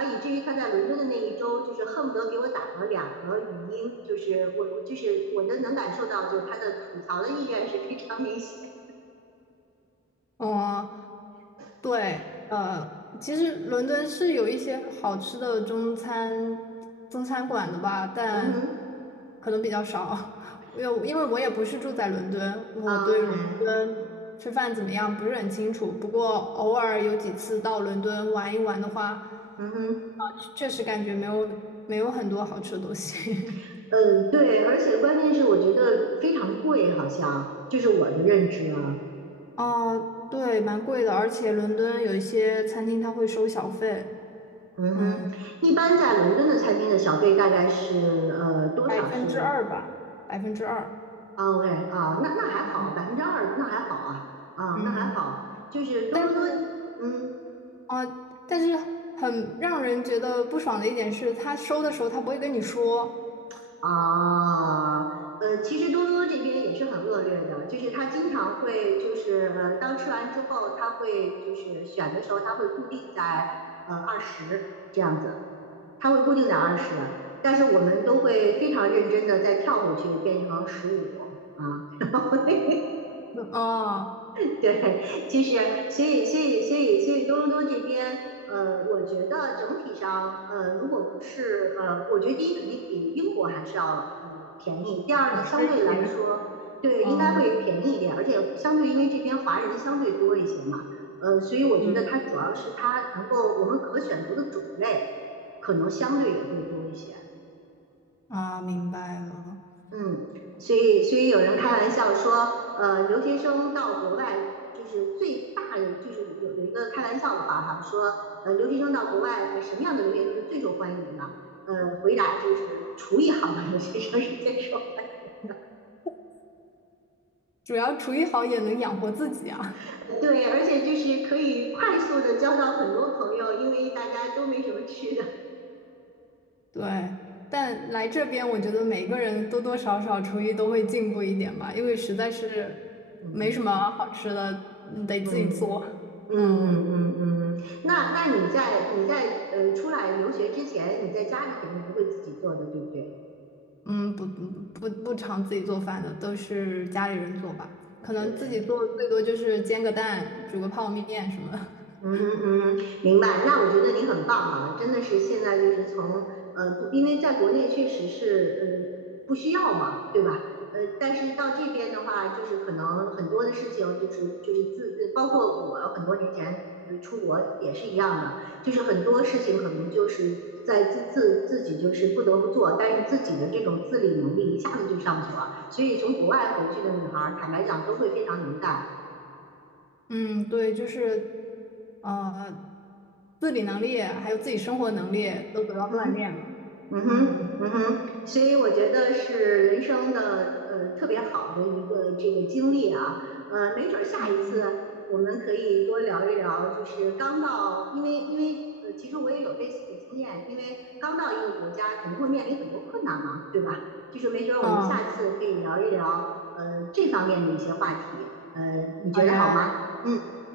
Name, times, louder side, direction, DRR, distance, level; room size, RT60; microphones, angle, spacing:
voice 1, 0.0-8.7 11.6-11.7 18.3-18.8 22.9-23.6 29.6-30.1 33.6-39.0 44.8-49.5 51.4-54.3 54.6-57.4 63.5-74.7 74.9-75.4 76.0-82.9 84.4-96.5 96.8-100.9 101.2-105.1 105.6-107.2 109.9-121.3 121.7-125.1 125.5-125.6 129.7-135.4 143.2-143.5 145.2-145.7 146.3-153.1 158.2-158.6 162.0-169.0 169.3-176.6 176.9-180.4 180.7-188.9 195.7-196.2 196.9-213.9 214.1-220.2, right 4 dB, 85° right, 5 dB, 0.6 m, -25 dB
voice 2, 10.4-10.9 11.8-12.2 12.5-12.9 13.2-16.6 17.1-18.6 19.4-24.1 24.4-29.2 30.2-31.6 31.9-33.6 39.6-44.1 45.0-45.3 48.9-49.9 50.3-50.9 52.8-52.9 54.7-55.1 56.1-56.6 57.9-58.1 58.5-58.9 59.2-63.1 83.3-84.1 95.3-96.1 97.0-97.5 101.8-102.1 108.3-109.6 127.7-129.7 136.7-137.2 137.5-142.7 143.3-144.6 144.9-145.9 146.4-146.8 153.9-157.7 158.0-161.7 162.1-162.2 190.1-191.3 192.0-192.6 193.4-196.5 197.1-197.5 204.2-204.6 214.6-215.0 219.1-219.6, left 2 dB, 15° left, 4 dB, 0.6 m, -28 dB
23.5 x 10.0 x 4.6 m, 2.9 s
head